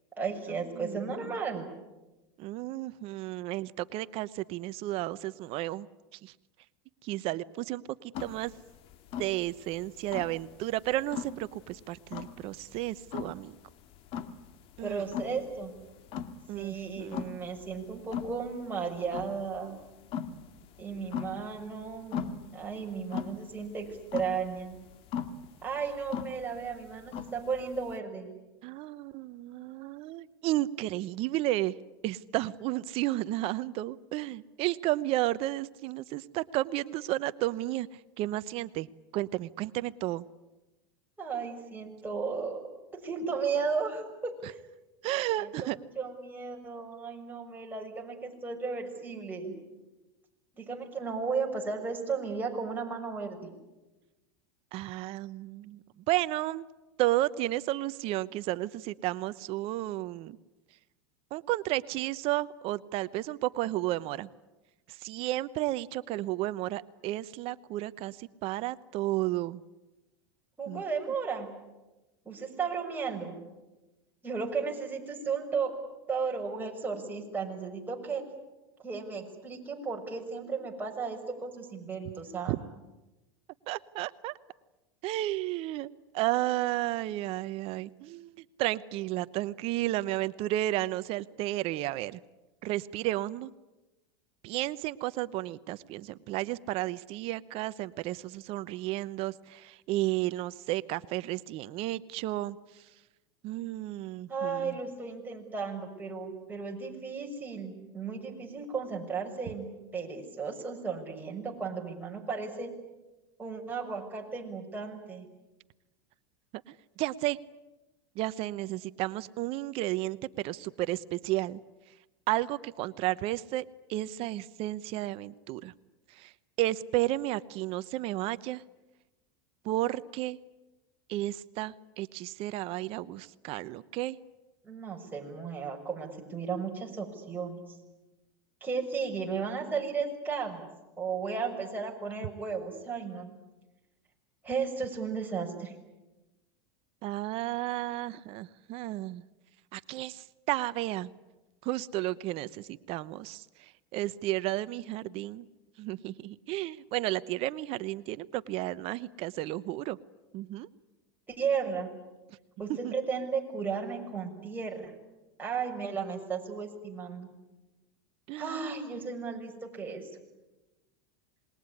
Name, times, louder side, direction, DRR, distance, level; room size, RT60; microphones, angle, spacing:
voice 1, 0.2-1.7 14.8-15.7 16.5-19.8 20.8-24.8 25.6-28.3 41.2-42.6 42.9-44.3 45.1-49.5 50.5-53.5 70.6-71.5 72.2-73.3 74.2-75.7 76.1-78.2 78.8-82.6 104.3-109.7 109.9-112.7 113.4-115.3 134.6-137.6 138.6-140.7 141.0-143.3 144.4-145.7 161.3-161.9 162.6-164.9 165.4-167.3 168.4-170.1, right 5 dB, 15° right, 0 dB, 6.4 m, -34 dB
voice 2, 2.4-5.9 6.2-6.3 7.0-8.5 9.2-13.5 14.8-15.0 16.5-17.3 28.6-31.7 32.0-37.9 38.2-38.9 39.1-40.2 45.0-45.8 54.7-55.8 56.1-56.7 57.0-60.4 61.3-64.3 64.9-69.6 70.7-70.8 82.5-82.6 83.7-84.3 85.0-85.9 86.1-88.3 88.6-92.2 92.6-93.5 94.4-102.6 103.4-104.8 116.7-117.4 118.2-121.6 122.3-123.6 123.9-125.7 126.2-126.3 126.6-128.6 129.6-130.4 131.1-134.2 147.0-149.2 149.7-151.1 151.6-153.4 153.9-155.5 155.8-160.0 160.3-160.7 162.8-162.9 168.3-168.6, right 16 dB, 50° right, 15 dB, 0.9 m, -32 dB
sound 1, 8.1-28.0, left 8 dB, 50° left, 1.9 m, -39 dB
27.0 x 21.5 x 9.8 m, 1.1 s
supercardioid pair, 115°, 12 cm